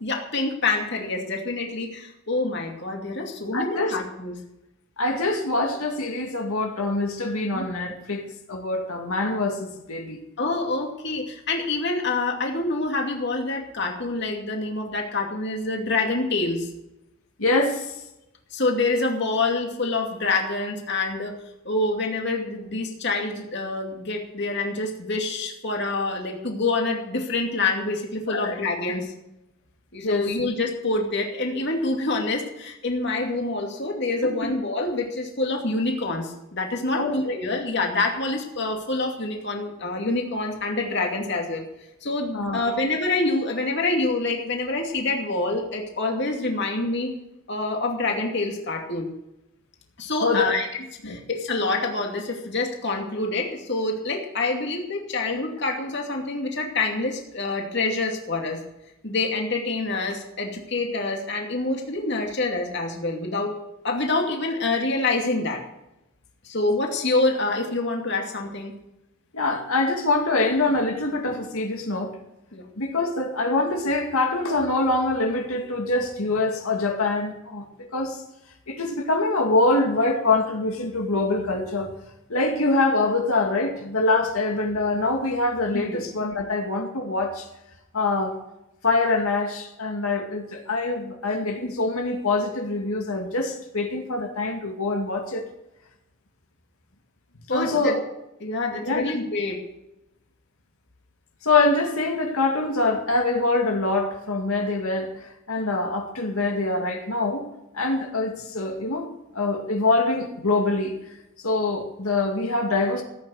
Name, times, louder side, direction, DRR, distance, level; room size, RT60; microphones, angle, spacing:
voice 1, 0.0-4.4 7.4-7.6 10.4-16.7 18.5-21.4 21.6-29.1 29.9-41.6 42.0-47.1 47.5-49.1 50.0-50.7 51.0-58.6 59.0-63.6 63.8-65.6 66.4-68.7 72.5-72.6 85.7-86.0 97.5-97.9 98.4-99.6, left 3 dB, 55° left, 1 dB, 2.5 m, -26 dB
voice 2, 3.5-3.9 5.0-8.2 8.5-10.2 17.4-17.9 28.3-28.6 30.0-30.3 34.2-34.3 36.9-37.4 42.3-42.6 50.2-50.5 51.0-51.2 69.3-72.1 72.8-78.2 78.7-81.9 82.3-87.5 87.9-88.3 88.8-95.4 97.5-98.0 98.8-99.1 101.4-107.5 107.7-109.1 109.3-111.0 111.4-113.0, left 2 dB, 90° left, 2 dB, 2.4 m, -24 dB
16.0 x 8.9 x 6.5 m, 0.90 s
head